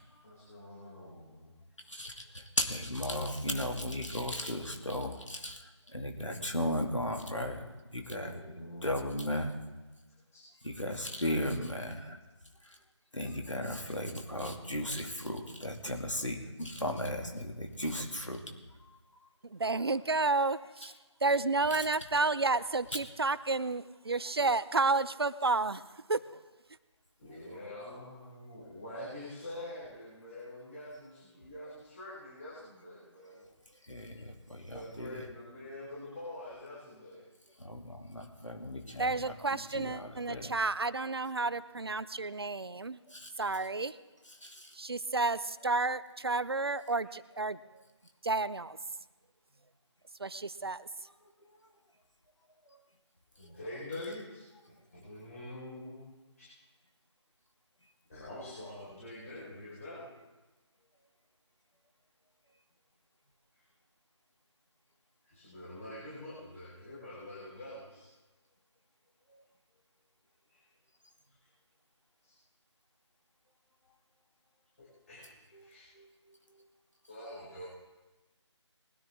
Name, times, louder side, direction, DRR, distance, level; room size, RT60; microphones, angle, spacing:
voice 1, 0.2-1.5 6.2-6.5 8.1-8.9 10.3-10.4 10.9-11.0 27.2-33.5 34.7-37.2 53.4-54.4 54.9-56.0 56.4-56.5 58.1-60.1 63.5-63.6 65.3-68.1 70.5-70.6 72.2-72.4 74.8-75.8 77.1-77.6, left 1 dB, 30° left, -10 dB, 4.7 m, -45 dB
voice 2, 1.9-5.6 5.9-7.6 7.9-8.3 8.8-9.5 10.6-12.2 12.6-12.8 13.1-18.4 33.9-35.2 37.6-40.5 43.1-43.3 44.4-44.7 75.5-75.7 76.0-76.4, left 1 dB, 85° left, 3 dB, 2.4 m, -36 dB
voice 3, 19.5-20.9 21.2-25.8 26.1-26.2 39.0-43.0 43.4-44.0 44.7-47.6 48.2-48.8 50.2-50.9, right 3 dB, 55° right, 16 dB, 0.6 m, -31 dB
21.0 x 10.5 x 3.7 m, 1.2 s
figure-of-eight pair, 160°, 15 cm